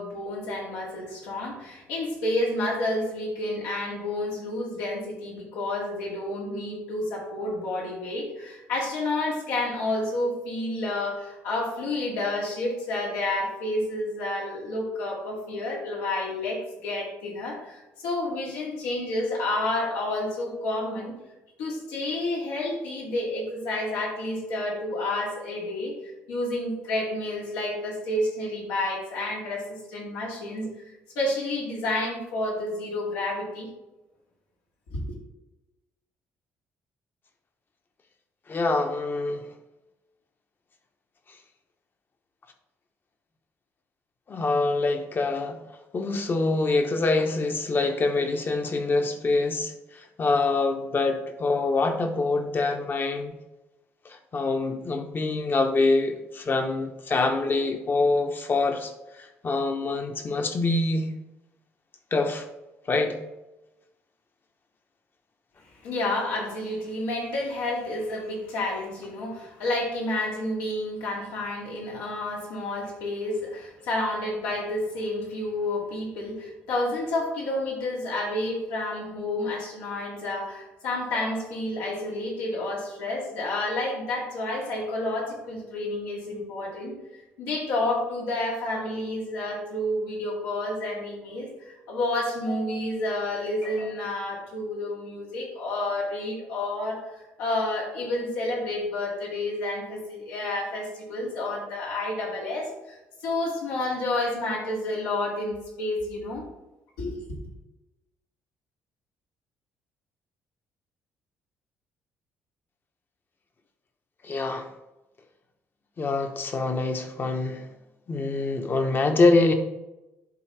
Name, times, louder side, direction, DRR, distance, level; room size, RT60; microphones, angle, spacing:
voice 1, 0.0-21.1 21.6-26.0 26.3-30.7 31.1-33.7 34.9-35.0 65.8-87.0 87.4-103.0 103.2-106.4 107.0-107.4, left 2 dB, 85° left, -3 dB, 2.3 m, -30 dB
voice 2, 38.5-39.5 44.3-45.6 45.9-53.3 54.0-58.9 59.2-61.1 62.1-62.5 62.9-63.2 114.2-114.7 116.0-117.6 118.1-119.5, left 3 dB, 40° left, 5 dB, 1.1 m, -25 dB
11.0 x 4.0 x 3.4 m, 0.99 s
supercardioid pair, 70°, 6 cm